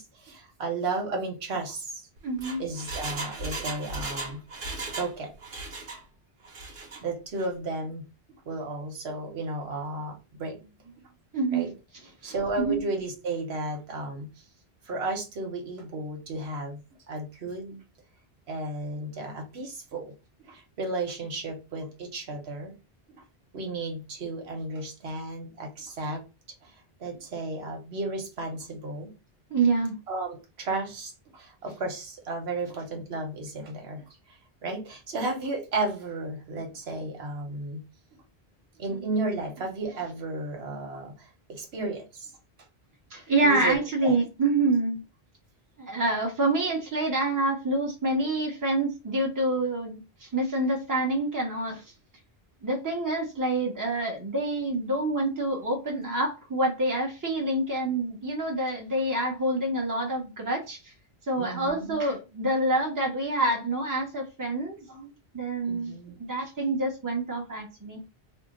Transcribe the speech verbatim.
Uh, love, I mean, trust Mm-hmm. is uh, is a um, token. The two of them will also, you know, uh, break, Mm-hmm. right? So I Mm-hmm. would really say that um, for us to be able to have a good and uh, a peaceful relationship with each other, we need to understand, accept, let's say, uh, be responsible, Yeah. um, trust. Of course, uh, very important, love is in there, right? So, have you ever, let's say, um, in in your life, have you ever uh, experienced Yeah, losing friends? actually. Mm-hmm. Uh, for me, it's late. I have lost many friends due to misunderstanding and all. The thing is, like, uh, they don't want to open up what they are feeling, and you know, the they are holding a lot of grudge. So Mm-hmm, also the love that we had, no, as a friends, then mm-hmm. that thing just went off actually.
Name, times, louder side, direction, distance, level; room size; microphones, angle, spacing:
voice 1, 0.0-2.0 2.6-4.4 5.0-5.3 6.6-8.1 8.5-10.6 11.5-11.7 12.2-14.3 14.9-16.8 17.1-17.8 18.5-20.1 20.5-22.7 23.5-26.2 26.6-26.7 27.0-29.1 30.1-37.8 38.8-42.3 43.4-44.1 61.4-62.0 65.7-66.2, right 2 dB, 85° right, 1.1 m, -33 dB
voice 2, 2.2-2.6 11.3-11.7 12.2-12.8 29.5-30.0 43.1-45.0 45.8-51.8 52.6-60.9 61.3-66.0 66.3-68.1, right 2 dB, 20° right, 0.8 m, -27 dB
Engine, 2.2-5.1 5.4-6.0 6.4-7.0 7.4-7.5, right 2 dB, 60° right, 1.0 m, -36 dB
2.7 x 2.1 x 3.8 m
omnidirectional pair, 1.1 m